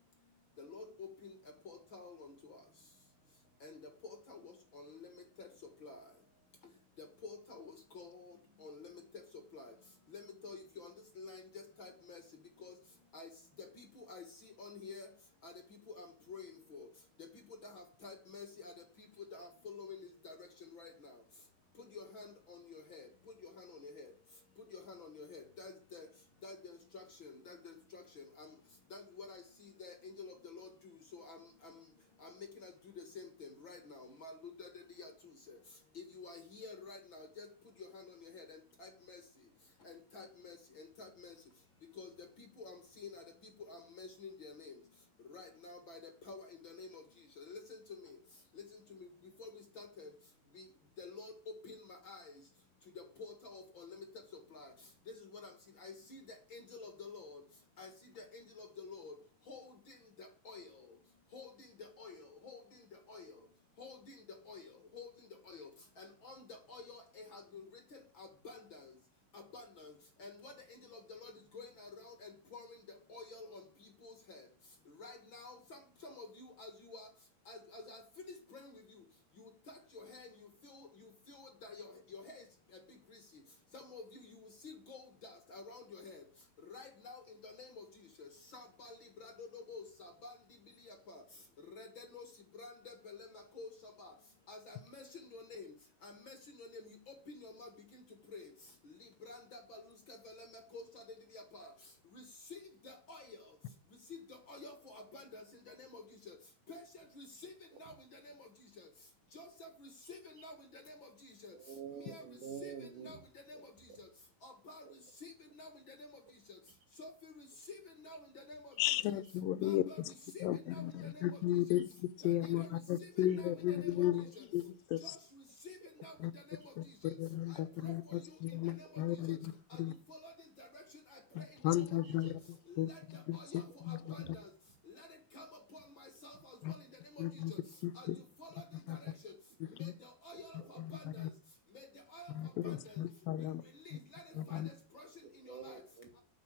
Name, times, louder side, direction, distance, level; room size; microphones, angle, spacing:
voice 1, 0.6-1.4 1.7-2.6 3.6-5.5 5.8-6.1 7.2-9.2 9.5-9.7 10.1-12.2 12.6-12.7 13.1-13.3 13.6-15.1 15.4-15.5 15.9-16.9 17.3-18.7 19.0-21.2 21.8-23.1 23.4-24.1 24.7-26.1 26.4-28.5 28.9-29.4 29.8-30.7 31.1-31.8 32.2-35.1 35.5-35.6 36.0-37.5 37.8-39.2 39.8-41.3 42.0-42.3 42.6-43.2 43.6-44.8 45.3-46.0 46.3-47.0 47.4-48.2 48.9-49.1 49.4-49.5 49.8-50.1 50.5-50.7 51.0-51.3 51.6-52.3 53.0-54.0 54.5-54.7 55.1-55.5 55.8-57.4 57.8-59.1 59.5-60.7 61.3-62.6 63.1-63.3 63.8-64.2 64.5-65.1 65.5-65.7 66.0-67.6 67.9-68.9 69.3-69.9 70.2-74.5 75.0-77.1 77.5-78.7 79.4-82.4 83.1-83.2 83.7-86.2 86.7-87.8 88.2-90.3 90.9-91.2 91.7-92.3 92.6-94.1 94.5-95.7 96.0-98.0 98.3-98.5 98.8-99.8 100.1-101.0 101.3-101.7 102.1-102.2 102.5-103.4 104.1-106.4 106.7-107.5 107.8-108.5 108.8-108.9 109.3-111.5 111.9-112.2 112.6-113.6 114.0-114.1 114.4-116.2 116.5-116.6 117.0-118.7 119.1-119.2 119.6-121.4 122.2-124.5 125.0-125.8 126.0-127.1 127.5-128.2 128.5-129.0 129.3-129.4 129.7-129.8 130.1-130.8 131.1-131.5 131.8-131.9 132.2-132.3 132.7-134.5 134.9-135.1 135.3-137.6 138.0-138.1 138.4-138.6 138.9-139.3 139.8-141.3 141.7-141.9 142.1-143.0 143.7-145.1 145.4-145.8, left 3 dB, 45° left, 1.9 m, -51 dB
voice 2, 111.5-113.1 113.5-113.7 114.8-115.0 124.1-124.2 132.0-132.1 140.6-140.8 142.5-142.7 144.3-144.5 145.2-146.2, right 6 dB, 65° right, 3.4 m, -48 dB
voice 3, 118.8-119.8 120.4-121.9 122.2-125.0 126.2-126.3 126.8-129.5 129.8-129.9 131.4-132.4 132.8-134.2 136.6-136.7 137.2-137.5 137.8-138.2 138.9-139.0 139.8-139.9 140.8-141.3 142.3-143.6 143.9-144.0 144.4-144.7, left 13 dB, 85° left, 2.4 m, -35 dB
9.3 x 6.7 x 8.6 m
omnidirectional pair, 4.0 m